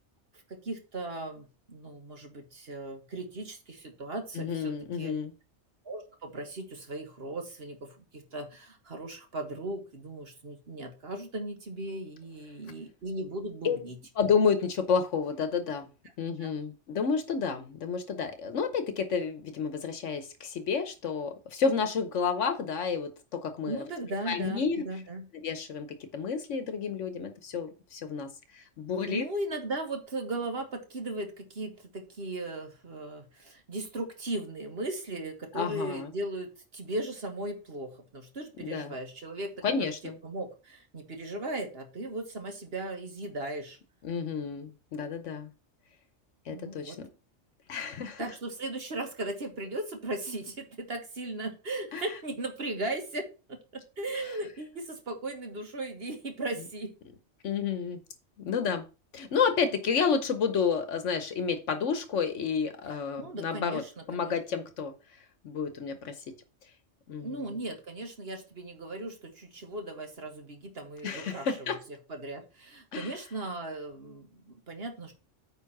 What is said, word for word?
В каких-то, ну, может быть, э, критических ситуациях Мгм, всё-таки мгм. можно попросить у своих родственников, у каких-то хороших подруг. И думаю, что не не откажут они тебе и и и не будут И бубнить. подумают ничего плохого. Да-да-да. Да-да. Мгм. Думаю, что да. Думаю, что да. Э, но опять-таки это, видимо, возвращаясь к себе, что всё в наших головах, да, и вот то, как мы Ну тогда воспринимаем да, мир, да-да. навешиваем какие-то мысли другим людям, это всё всё в нас бурлит. Ну, иногда вот голова подкидывает какие-то такие, э, деструктивные мысли, которые Ага. делают тебе же самой плохо, потому что ты же Да. переживаешь. Человек-то, который те Конечно. помог, не переживает, а ты вот сама себя изъедаешь. Мгм. Да-да-да. Это Ну точно. вот. Так что в следующий раз, когда те придется просить, ты так сильно не напрягайся и со спокойной душой иди и проси. Мгм. Ну да. Но опять-таки я лучше буду, знаешь, иметь подушку и, э, Ну да, наоборот, конечно помогать конечно. тем, кто будет у меня просить. Ну Мгм. нет, конечно, я ж тебе не говорю, что чуть чего, давай сразу беги там и выпрашивай всех подряд. Конечно, эм, понятно, ш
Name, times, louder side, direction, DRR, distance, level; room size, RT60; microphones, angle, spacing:
voice 1, 0.5-5.1 5.8-14.0 16.4-16.6 23.6-25.2 29.1-39.5 39.8-39.9 40.2-43.8 46.5-47.0 48.2-56.9 63.2-64.6 67.2-71.8 72.1-75.1, right 2 dB, 55° right, 5 dB, 1.7 m, -37 dB
voice 2, 4.3-5.3 13.6-13.8 14.2-15.9 16.2-23.8 24.3-24.8 25.3-25.9 26.1-29.3 35.5-36.1 38.6-38.9 39.6-40.1 44.0-45.5 46.5-47.1 47.7-48.2 51.9-52.1 57.4-58.0 58.4-58.8 59.1-63.8 64.1-65.2 65.4-66.1 67.1-67.6 71.0-71.8 72.9-73.1, left 6 dB, 75° left, 8 dB, 1.2 m, -30 dB
9.4 x 3.7 x 5.9 m, 0.32 s
omnidirectional pair, 1.3 m